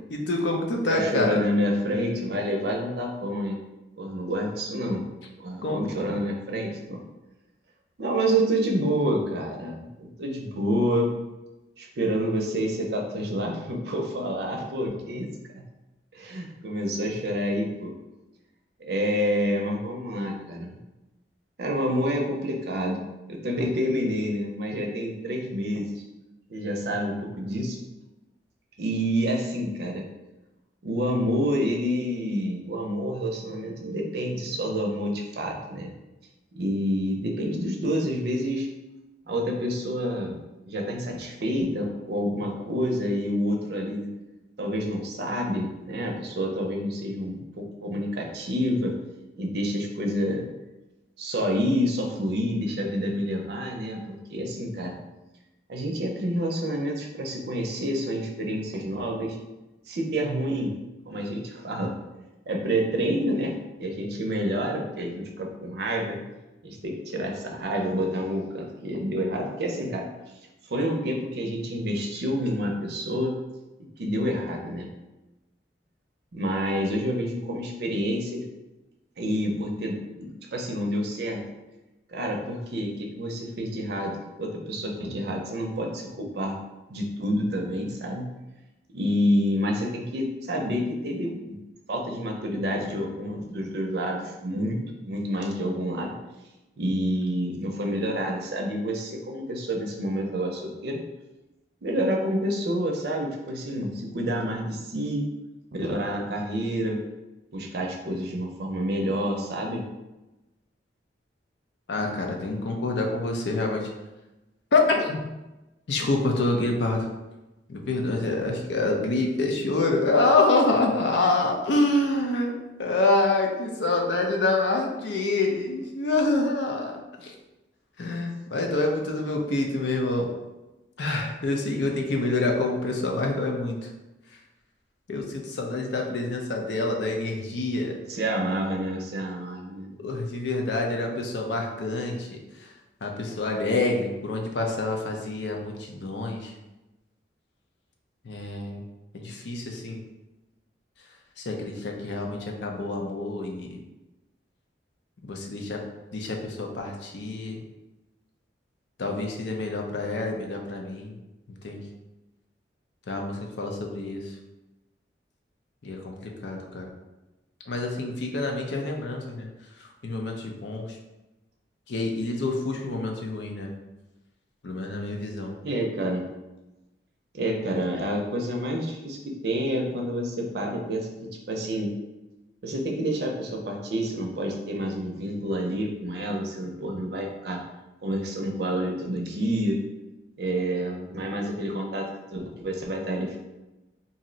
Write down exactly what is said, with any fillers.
E tu, como que tu tá, Chorando na cara? minha frente, vai levar um tapão, hein? Porra, não gosto disso não. Porra, Como homem que... chorando na minha frente, não. Não, mas eu tô de boa, cara. Eu tô de boa, esperando vocês sentar todos lá pra eu falar. Pô, que isso, cara? Começou a chorar aí, pô. É, mas vamos lá, cara. Cara, o amor é complicado. Eu também terminei, né? Mas já tem três meses. Você já sabe um pouco disso. E assim, cara, o amor, ele. O amor, o relacionamento não depende só do amor de fato, né? E depende dos dois. Às vezes a outra pessoa já está insatisfeita com alguma coisa e o outro ali talvez não sabe, né? A pessoa talvez não seja um pouco comunicativa e deixa as coisas só ir, só fluir, deixa a vida me levar, né? Porque assim, cara, a gente entra em relacionamentos para se conhecer, são experiências novas. Se der ruim, como a gente fala, é pré-treino, né? E a gente melhora, porque a gente fica com raiva, a gente tem que tirar essa raiva, botar um canto que deu errado. Porque assim, cara, foi um tempo que a gente investiu em uma pessoa que deu errado, né? Mas hoje eu vejo como experiência e por ter, tipo assim, não deu certo. Cara, por quê? O que, que você fez de errado? Outra pessoa fez de errado. Você não pode se culpar de tudo também, sabe? E, mas você tem que saber que teve falta de maturidade de algum dos dois lados, muito, muito mais de algum lado, e não foi melhorado, sabe? E você, como pessoa nesse momento agora solteiro, melhorar como pessoa, sabe? Tipo assim, se cuidar mais de si, melhorar na carreira, buscar as coisas de uma forma melhor, sabe? Ah, cara, tenho que concordar com você, realmente. Desculpa, eu tô gripado. Me perdoe, acho que a gripe é choro. Ah, que saudade da Martins. Mas dói muito no meu peito, meu irmão. Eu sei que eu tenho que melhorar como pessoa, mas dói muito. Eu sinto saudade da presença dela, da energia. Você amava, né? Você amava, né? Porra, de verdade, era uma pessoa marcante, uma pessoa alegre, por onde passava fazia multidões. É, é difícil, assim, você acreditar que realmente acabou o amor e você deixa, deixa a pessoa partir. Talvez seja melhor pra ela, melhor pra mim, entende? Então a música que fala sobre isso. E é complicado, cara. Mas assim, fica na mente as lembranças, né? Os momentos bons. Que eles ofuscam os momentos ruins, né? Pelo menos na minha visão. É, cara. É, cara, a coisa mais difícil que tem é quando você para e pensa que, tipo assim, você tem que deixar a pessoa partir, você não pode ter mais um vínculo ali com ela, você não, pô, não vai ficar conversando com ela ali todo dia, é, não é mais aquele contato que, tu, que você vai estar ali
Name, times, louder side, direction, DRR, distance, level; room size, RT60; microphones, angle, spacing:
voice 1, 0.1-1.4 5.6-5.8 111.9-113.9 114.7-115.2 115.9-117.1 117.7-127.3 128.0-130.3 131.0-133.9 135.1-138.0 140.0-142.7 143.0-146.5 148.2-148.8 149.1-150.0 151.4-153.8 155.2-155.8 156.1-157.6 159.0-161.2 161.6-161.9 163.1-164.3 165.8-166.9 167.7-169.5 170.0-171.0 171.9-173.7 174.6-175.5, left 2 dB, 75° left, 1 dB, 0.5 m, -27 dB
voice 2, 0.9-3.6 4.0-5.1 5.4-7.0 8.0-11.1 11.8-15.7 16.1-17.9 18.8-20.8 21.6-26.0 26.5-27.8 28.8-30.1 30.8-35.9 36.5-38.7 39.3-40.4 40.7-44.1 44.6-48.9 49.4-50.5 51.2-55.0 55.7-59.4 59.9-60.7 61.1-61.9 62.5-66.2 66.6-70.1 70.6-73.4 74.0-74.9 76.3-78.4 79.2-81.4 82.1-86.6 86.9-88.3 88.9-91.6 91.9-96.1 96.8-101.0 101.8-105.2 105.7-107.0 107.5-109.8 138.1-139.9 175.6-176.3 177.3-181.1 181.5-181.9 182.6-187.6 188.0-189.8 190.4-193.4, equal, 60° right, 1 dB, 0.5 m, -28 dB
2.6 x 2.0 x 3.8 m, 1.0 s
head